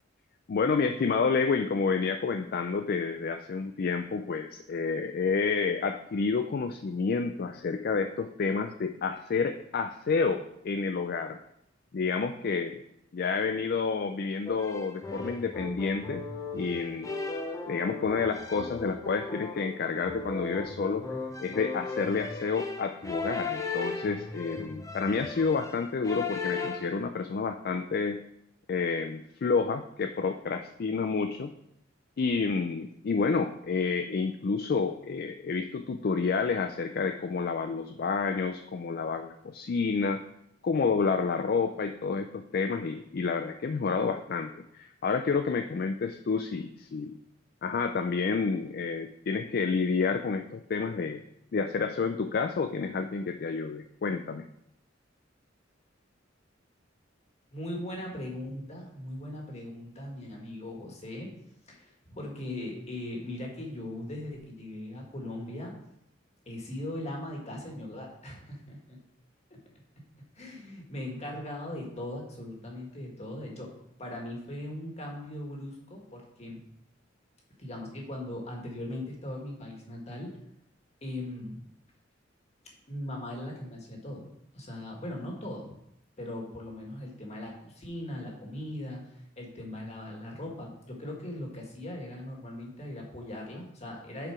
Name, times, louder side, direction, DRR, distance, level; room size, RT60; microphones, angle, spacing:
voice 1, 0.5-11.4 11.9-12.8 13.1-16.2 16.5-17.1 17.7-21.1 21.4-28.2 28.7-31.5 32.2-40.2 40.6-47.2 47.6-51.2 51.5-54.4, left 5 dB, 50° left, 7 dB, 0.4 m, -29 dB
sound 1, 14.5-27.0, left 4 dB, 15° left, 0.7 m, -36 dB
voice 2, 57.5-61.3 61.7-65.7 66.5-69.0 69.5-69.6 70.4-73.7 74.0-76.6 77.6-80.3 81.0-81.6 82.9-84.3 84.5-85.7 86.2-94.3, left 1 dB, 35° left, 0 dB, 1.8 m, -39 dB
7.5 x 4.8 x 4.9 m, 0.77 s
head